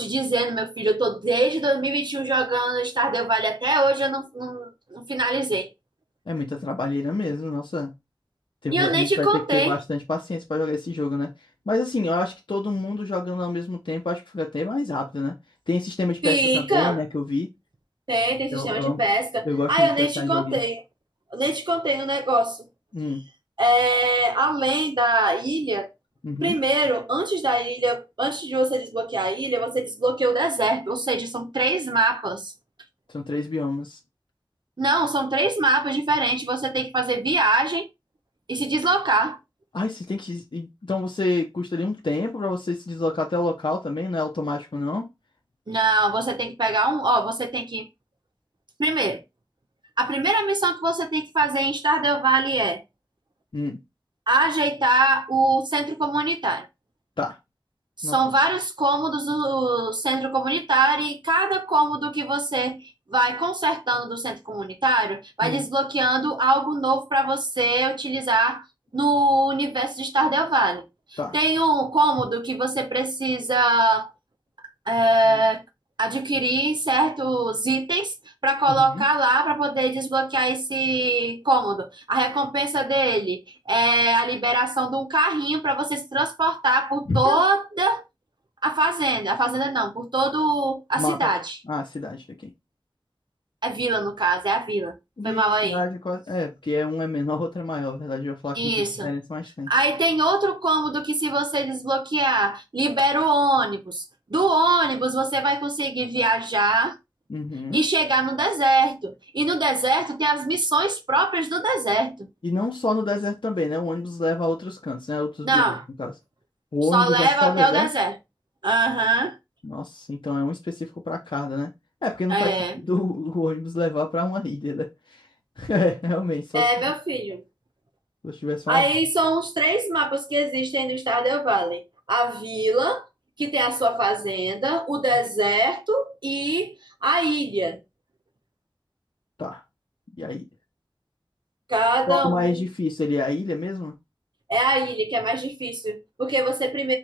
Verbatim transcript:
te dizendo, meu filho, eu tô desde dois mil e vinte e um jogando Stardew Valley até hoje, eu não, não, não finalizei. É muita trabalheira mesmo, nossa. Tem, e eu nem te contei. Tem que ter bastante paciência pra jogar esse jogo, né? Mas assim, eu acho que todo mundo jogando ao mesmo tempo, acho que fica até mais rápido, né? Tem sistema de pesca fica. também, né, que eu vi. Tem, tem sistema eu, de pesca. Eu ah, eu nem te contei. Eu nem te contei no negócio. Hum. É, além da ilha, uhum. primeiro, antes da ilha, antes de você desbloquear a ilha, você desbloqueia o deserto. Ou seja, são três mapas. São três biomas. Não, são três mapas diferentes. Você tem que fazer viagem e se deslocar. Ai, você tem que... Então você custaria um tempo pra você se deslocar até o local também? Não é automático, não? Não, você tem que pegar um... Ó, você tem que... Primeiro, a primeira missão que você tem que fazer em Stardew Valley é hum. ajeitar o centro comunitário. Tá. São Não. vários cômodos do centro comunitário e cada cômodo que você vai consertando do centro comunitário vai hum. desbloqueando algo novo para você utilizar no universo de Stardew Valley. Tá. Tem um cômodo que você precisa é, adquirir certos itens para colocar uhum. lá para poder desbloquear esse cômodo. A recompensa dele é a liberação de um carrinho para você se transportar por toda a fazenda. A fazenda não, por toda a Mata. cidade. Ah, a cidade aqui. É vila, no caso, é a vila. Foi mal aí. É, porque é um é menor, outro é maior. Na verdade, eu vou falar com isso. Mais aí tem outro cômodo que, se você desbloquear, libera o ônibus. Do ônibus, você vai conseguir viajar uhum. e chegar no deserto. E no deserto tem as missões próprias do deserto. E não só no deserto também, né? O ônibus leva a outros cantos, né? Outros não, biomas, no caso. O só leva até o deserto. Aham. Uhum. Nossa, então é um específico para cada, né? É, porque não é. faz do, do ônibus levar para uma ilha, né? É, realmente. Só é, meu filho. Se tivesse uma... Aí são os três mapas que existem no Stardew Valley. A vila, que tem a sua fazenda, o deserto e a ilha. Tá. E a ilha? Cada Qual um... mais difícil ali? É a ilha mesmo? É a ilha que é mais difícil. Porque você primeiro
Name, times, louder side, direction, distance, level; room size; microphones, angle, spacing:
voice 1, 0.0-5.7 8.7-9.8 16.2-17.0 18.1-20.8 21.3-22.6 23.6-25.9 26.4-32.5 34.8-37.9 38.5-39.4 45.7-47.9 48.8-49.2 50.0-52.8 54.3-56.7 58.0-68.6 68.9-70.8 71.1-74.1 74.9-75.6 76.0-78.1 78.4-83.4 83.7-88.0 88.6-91.6 93.6-94.9 95.2-95.8 98.5-99.1 99.7-104.0 104.3-106.9 107.7-112.3 115.4-115.8 116.9-118.1 118.6-119.3 122.3-122.8 126.5-127.4 128.7-131.8 132.1-133.0 133.4-137.8 141.7-142.5 144.5-147.0, right 2 dB, 65° right, 0.8 m, -23 dB
voice 2, 6.3-7.9 8.6-11.3 11.7-15.4 15.7-17.5 18.5-19.0 19.4-20.6 22.9-23.3 26.2-26.6 33.1-34.0 39.7-45.1 53.5-53.8 57.2-57.4 58.0-58.2 65.4-65.7 71.2-71.4 75.3-75.4 78.7-79.0 87.1-87.4 91.0-91.3 91.7-92.5 95.2-98.7 99.0-99.7 107.3-107.8 112.4-115.7 116.0-116.1 116.7-117.9 119.6-121.7 122.0-122.5 122.8-125.2 125.6-126.7 128.2-128.9 139.4-139.6 140.2-140.5 142.1-143.9, left 2 dB, 75° left, 0.6 m, -27 dB
4.1 x 2.4 x 3.1 m
wide cardioid pair, 45°, 8 cm